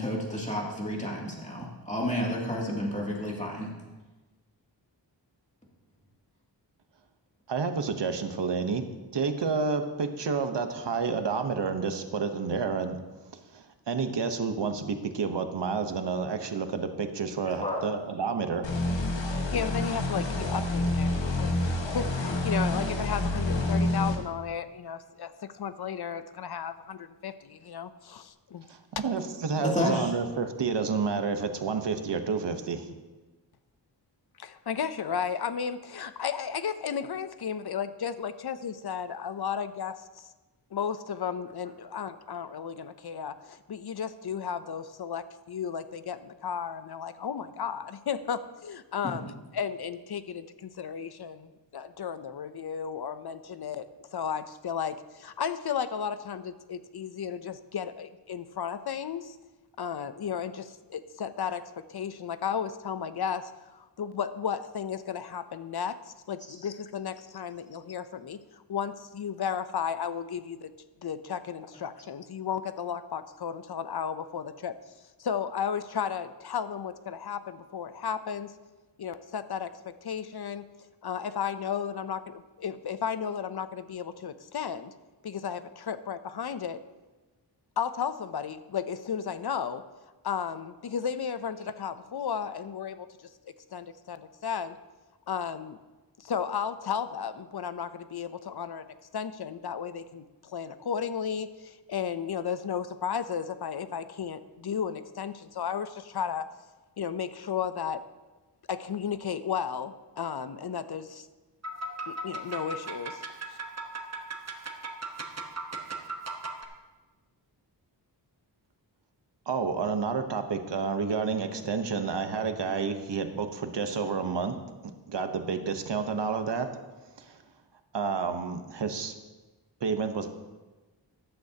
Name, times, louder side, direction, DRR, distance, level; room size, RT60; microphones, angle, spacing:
voice 1, 0.0-3.7 17.6-17.8 29.6-30.1 49.0-49.1, equal, 15° left, -2 dB, 2.5 m, -30 dB
voice 2, 7.5-8.9 9.1-13.0 13.5-18.7 28.7-32.9 119.5-124.6 125.1-126.7 127.2-127.4 127.9-129.1 129.8-130.3, right 5 dB, 70° right, 7 dB, 1.0 m, -30 dB
sound 1, 18.6-24.2, left 1 dB, 90° left, 1.4 m, -28 dB
voice 3, 19.1-28.7 34.4-40.3 40.7-59.4 59.8-70.7 71.0-74.7 75.2-78.5 79.0-80.7 81.0-84.9 85.2-86.8 87.8-89.8 90.2-93.1 93.7-94.8 95.3-95.8 96.2-98.9 99.1-106.5 107.0-108.0 108.7-111.3 112.1-113.2 113.5-113.6, left 7 dB, 60° left, 12 dB, 0.6 m, -34 dB
sound 2, 111.6-116.6, right 2 dB, 35° right, 1.2 m, -38 dB
14.5 x 11.5 x 2.8 m, 1.2 s
wide cardioid pair, 100°, 43 cm